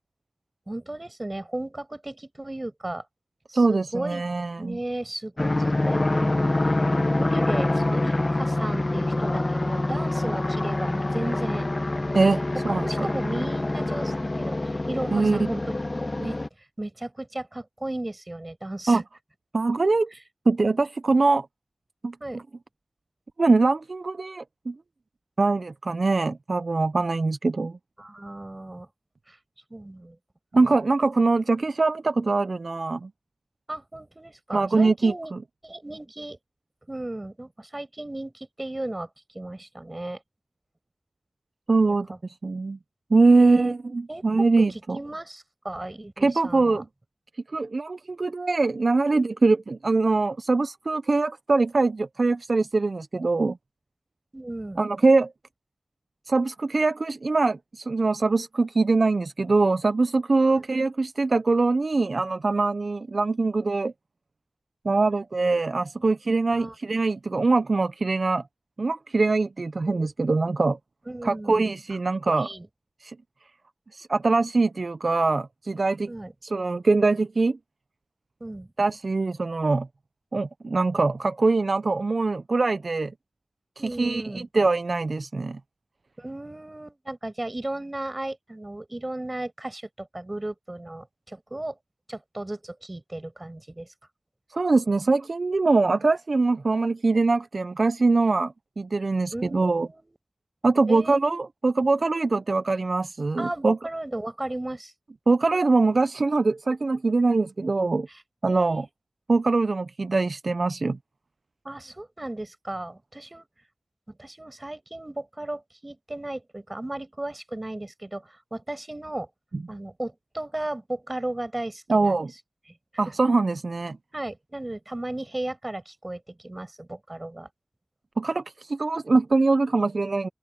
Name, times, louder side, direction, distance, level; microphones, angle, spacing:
voice 1, 0.7-3.0 3.5-4.2 4.6-11.7 12.4-15.7 16.2-16.4 16.8-19.0 20.1-20.2 22.2-22.4 28.0-28.9 29.3-29.4 29.7-30.2 33.7-35.3 35.6-36.4 36.9-39.1 39.3-40.2 41.8-42.2 43.4-43.7 44.1-44.6 44.9-46.8 54.3-54.8 60.5-60.6 66.0-66.1 66.5-66.7 69.8-70.0 71.1-71.7 72.3-72.7 76.1-76.3 78.4-78.7 83.8-84.5 86.2-91.8 92.1-93.9 99.3-100.2 100.9-101.2 103.4-104.9 108.1-108.2 108.5-108.8 111.6-113.4 114.1-119.3 119.7-122.1 124.1-127.5, right 1 dB, 30° right, 6.8 m, -35 dB
voice 2, 3.5-4.8 12.1-13.1 15.1-15.4 18.9-19.0 19.5-20.1 20.5-21.5 22.0-22.2 23.4-24.8 25.4-27.8 30.5-33.1 34.5-35.4 41.7-42.8 43.1-45.0 46.2-46.9 47.5-53.6 54.8-55.3 56.3-63.9 64.8-68.4 68.8-70.8 71.2-72.5 73.0-73.2 73.9-76.1 76.4-77.6 78.8-79.9 80.3-83.1 83.8-85.6 94.5-99.9 100.6-103.8 105.3-108.1 108.4-108.9 109.3-111.0 121.9-122.3 123.0-124.0 128.2-130.3, right 3 dB, 75° right, 0.5 m, -23 dB
sound 1, 5.4-16.5, left 2 dB, 40° left, 0.7 m, -25 dB
wide cardioid pair, 65°, 0 cm